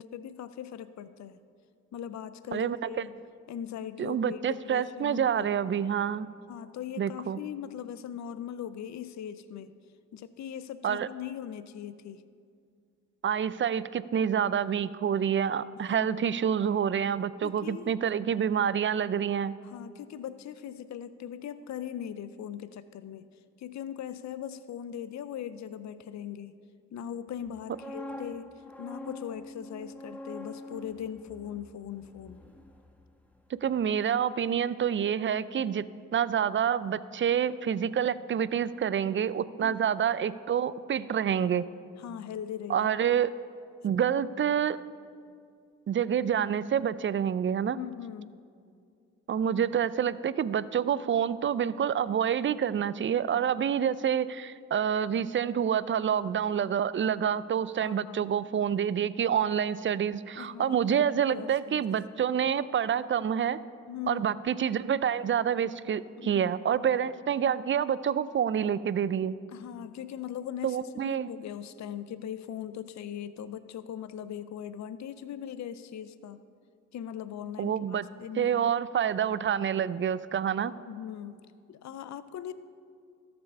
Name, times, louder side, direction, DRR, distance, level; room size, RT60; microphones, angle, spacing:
voice 1, 0.0-1.4 1.9-3.2 3.5-5.6 6.5-9.7 10.1-12.2 15.8-16.2 17.4-17.9 19.6-23.2 23.6-26.5 26.9-28.5 28.8-32.4 39.6-39.8 42.0-42.9 47.8-48.4 57.8-58.2 60.4-61.8 63.9-64.3 66.2-66.5 69.5-76.4 76.9-78.7 80.9-81.4 81.7-82.5, left 9 dB, 55° left, 13 dB, 0.5 m, -40 dB
voice 2, 2.5-3.0 4.0-6.3 7.0-7.4 10.8-11.1 13.2-19.6 33.6-35.8 36.1-41.6 42.7-43.3 43.8-44.8 45.9-47.8 49.3-63.6 64.1-69.4 70.6-71.3 77.6-78.0 78.4-80.7, right 8 dB, 35° right, 17 dB, 0.4 m, -27 dB
sound 1, 27.5-33.4 33.7-33.9, left 1 dB, 5° left, 1.1 m, -45 dB
13.0 x 7.0 x 5.5 m, 2.3 s
supercardioid pair, 40°, 33 cm